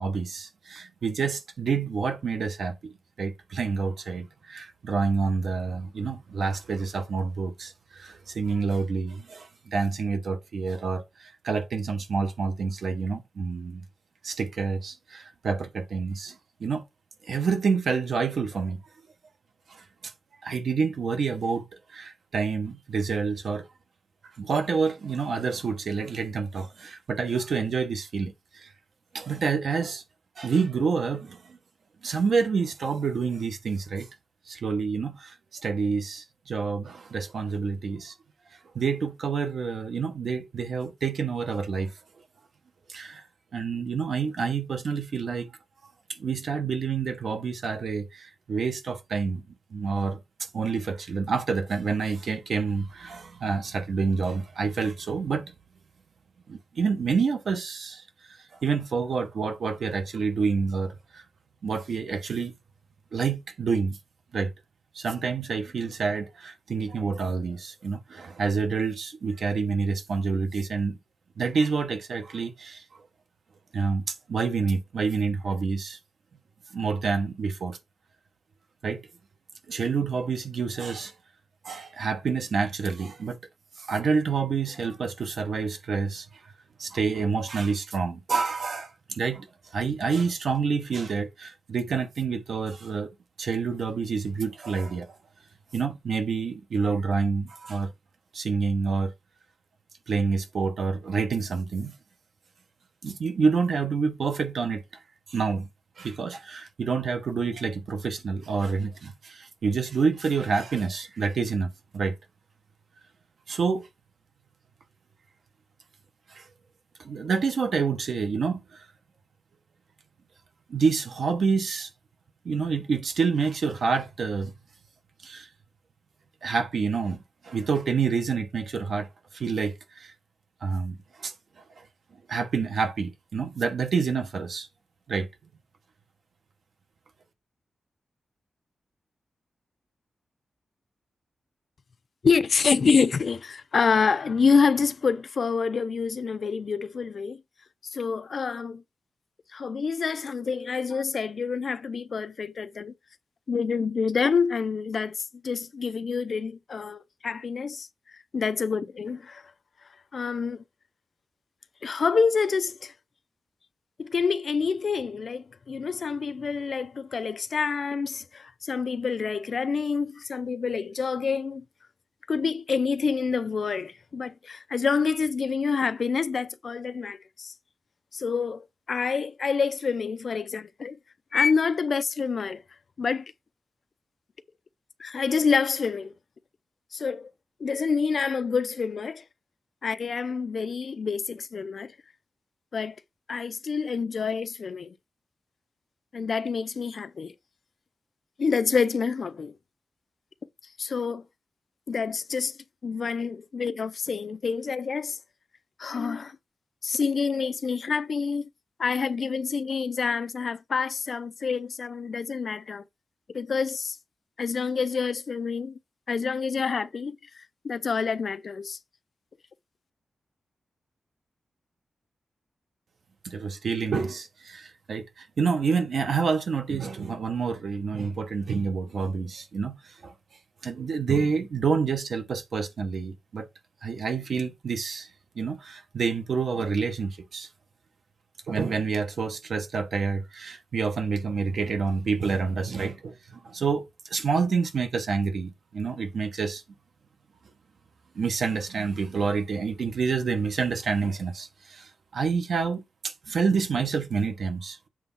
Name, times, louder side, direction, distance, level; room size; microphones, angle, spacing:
voice 1, 0.0-2.8 3.2-13.8 14.2-16.8 17.3-18.8 19.7-20.1 20.4-21.7 21.9-23.6 24.4-28.7 29.1-30.0 30.4-31.6 32.0-34.1 34.5-38.1 38.7-41.9 42.9-43.2 43.5-45.5 46.2-49.4 49.7-55.5 56.5-58.0 58.6-61.2 61.6-62.5 63.1-64.0 64.3-64.5 64.9-71.0 71.4-72.8 73.7-76.0 76.7-77.8 78.8-79.0 79.7-81.1 81.6-83.4 83.8-86.3 86.8-89.5 89.7-93.1 93.4-95.1 95.7-97.9 98.3-99.1 100.1-101.9 103.0-104.8 105.3-105.7 106.0-112.2 113.5-113.9 116.3-116.4 117.0-118.8 120.7-121.9 122.4-124.5 125.2-125.5 126.4-127.2 127.4-129.1 129.3-130.1 130.6-131.3 132.3-134.7 135.1-135.3 223.2-230.1 230.6-233.5 233.8-235.1 235.4-237.5 238.5-246.6 248.1-254.9, right 5 dB, 70° right, 1.2 m, -28 dB
voice 2, 142.2-147.4 147.8-148.8 149.5-152.9 153.5-159.4 160.1-160.6 161.8-162.9 164.0-171.6 172.3-177.5 178.1-181.0 181.3-182.6 183.0-183.2 185.0-186.1 186.9-187.3 187.6-189.2 189.8-191.9 192.7-193.0 193.3-195.0 196.1-197.3 198.4-199.5 200.8-201.3 201.9-202.6 202.8-205.2 205.8-206.4 206.8-208.5 208.8-212.8 213.3-214.0 214.4-215.8 216.1-218.8, left 5 dB, 50° left, 0.5 m, -27 dB
7.8 x 3.4 x 5.5 m
wide cardioid pair, 140°, 0 cm